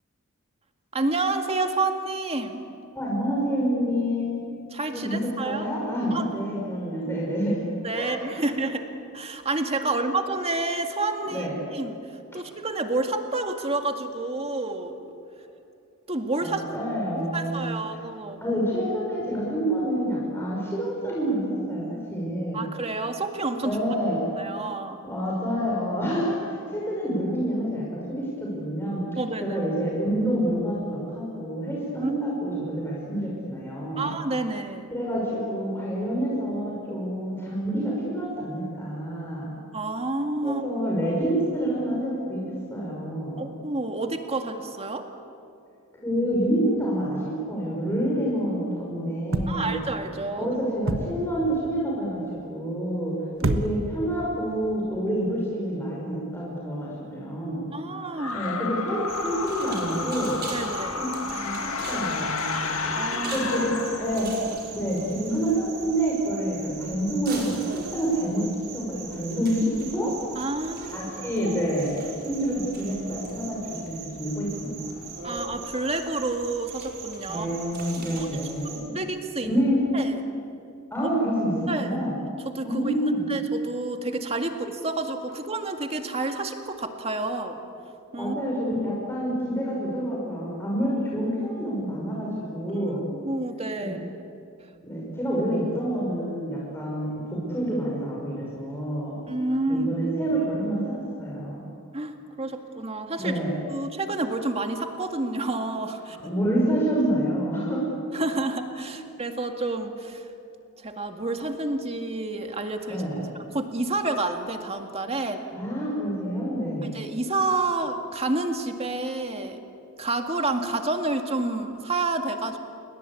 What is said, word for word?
안녕하세요, 서원님. 어, 안녕하세요, 유님. 잘 잘 지냈어요? 지내셨어요? 아, 네, 그럼요. 네네. 네. 아니, 제가 얼마 전에 네. 서원님 또 최근에 뭘 샀다고 들어가지고 또 뭘 사셨는지 맞아요. 아, 궁금해서요. 그 최근에 제가 산 거는 약간 실용적인 걸 샀어요, 아, 사실. 그래요? 쇼핑 엄청 네, 좋아하셨나요? 맞아요. 최근에 뭐했냐면 제가 약간 소개시켜 드리면 어, 제가 네네. 요새 운동 요가도 막 하고 헬스도 한다고 음. 저번에 말씀드렸잖아요. 아, 네네. 그래가지고 관련해서 좀 장비가 필요하지 않을까 아, 해서 레깅스를 하나 새로 구입했어요. 오, 어디 거 사셨어요? 그 유니님도 아마 아실 거예요. 룰루레몬 아, 건데 알죠, 알죠. 거기서 제가 친구한테 소개받아가지고 되게 편하고 또 오래 입을 수 있는 많이 있다고 들어가지고요. 네, 아, 근데 새로 산 것이 아니고 네네. 좀 샀어요. 좀 되게 아, 네, 네, 지금 하나 샀는데 그거를 약간 방송을 설정을 잘못 시켜가지고 방송을 시키고 다시 아, 네 품질을 복구했어야 해가지고 지금 계속 입고 있습니다. 아, 아, 블랙으로 사셨군요. 네, 네, 저도 네, 지금 네. 레깅스 유님, 있는데, 어, 아, 그래서 네. 있으세요? 저도 그거 음, 있는데, 저도 되게 잘 입고 있어가지고, 그거는 되게 잘 사실 것 같아요. 음, 맞아요. 저도 약간 기대가 되더라고요. 아무래도 좋은 평이 너무 많아가지고. 오, 네. 네, 네. 제가 원래 입던 거는 약간 보풀도 많이 나고 이래서. 근데 음, 이번에 새로 이걸 하나 샀어요. 그러셨구나. 사실 네. 저도 최근에 뭘 좀 많이 샀거든요. 뭘 사셨나요? 그래서 좀 제가 뭘 샀는지 알려드리자면, 네. 제가 곧 이사를 가는데, 다음 달에. 아, 그러세요? 네. 이제 이사 가는 집에 가구랑 가전을 좀 사야 돼가지고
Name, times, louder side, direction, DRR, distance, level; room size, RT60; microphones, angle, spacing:
voice 1, 0.9-2.7 4.7-5.7 6.1-6.3 7.8-8.8 9.1-11.5 11.7-12.0 12.3-15.0 16.1-16.6 17.2-18.4 22.5-23.7 24.4-25.0 29.2-29.6 32.0-32.1 34.0-34.9 39.7-40.6 43.4-45.1 49.5-50.5 53.4-53.6 57.7-58.5 60.5-61.1 62.5-63.4 64.1-64.2 70.4-71.1 75.2-77.5 78.2-78.4 78.9-79.6 79.9-80.2 81.7-81.9 82.5-82.9 83.3-87.6 88.1-88.4 92.9-94.0 99.3-99.9 101.9-103.4 103.7-106.2 108.1-110.3 110.8-113.1 113.5-115.4 116.8-119.6 120.0-122.6, right 2 dB, 30° right, 5 dB, 2.0 m, -29 dB
voice 2, 2.9-4.4 4.9-7.6 8.0-8.5 9.8-9.9 11.3-11.5 16.4-17.8 18.4-22.6 23.6-24.3 25.0-29.1 29.4-34.1 34.9-39.5 40.4-42.4 42.7-43.4 45.9-49.7 50.4-52.2 52.5-53.1 53.4-57.6 58.3-60.3 61.0-62.9 63.3-64.3 64.8-68.4 68.7-70.1 70.8-72.0 72.2-75.1 77.3-79.0 79.4-79.8 80.9-82.1 82.6-83.3 88.2-93.0 93.8-93.9 94.8-99.1 99.7-101.6 103.2-103.5 106.2-107.8 112.9-113.2 115.5-116.9, equal, 10° left, -5 dB, 5.5 m, -28 dB
sound 1, 49.3-49.9 50.9-51.3 53.4-54.1 54.9-55.0, right 2 dB, 65° right, 1.3 m, -28 dB
sound 2, 58.1-64.6, left 4 dB, 75° left, 1.9 m, -31 dB
sound 3, 59.1-78.8, right 4 dB, 50° right, 5.3 m, -40 dB
29.5 x 22.0 x 8.4 m, 2.5 s
head